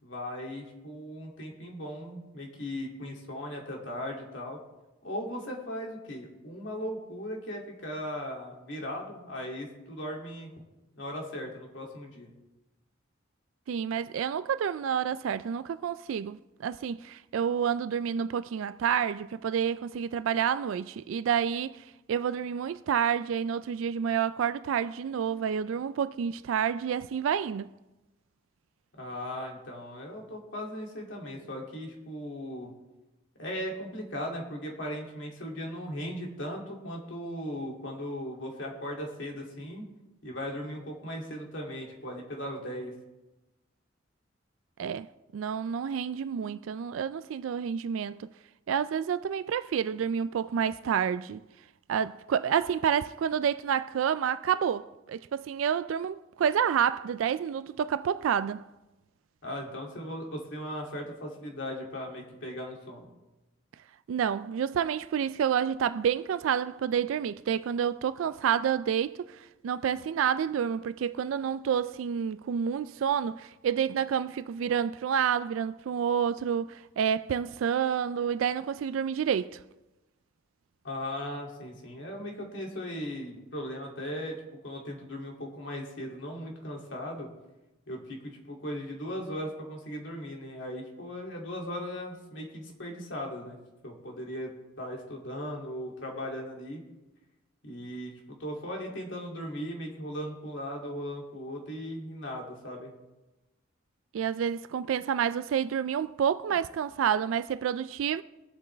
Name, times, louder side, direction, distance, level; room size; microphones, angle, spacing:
voice 1, 0.0-4.6 5.0-10.5 11.0-12.3 29.0-32.7 33.4-39.9 40.2-42.9 59.4-63.1 80.8-87.3 87.9-93.6 93.8-96.8 97.6-102.9, equal, 65° left, 2.7 m, -38 dB
voice 2, 13.7-27.7 44.8-45.1 45.3-48.3 48.7-51.4 51.9-58.6 64.1-79.6 104.1-108.2, right 8 dB, 80° right, 0.3 m, -29 dB
21.5 x 8.0 x 3.4 m
head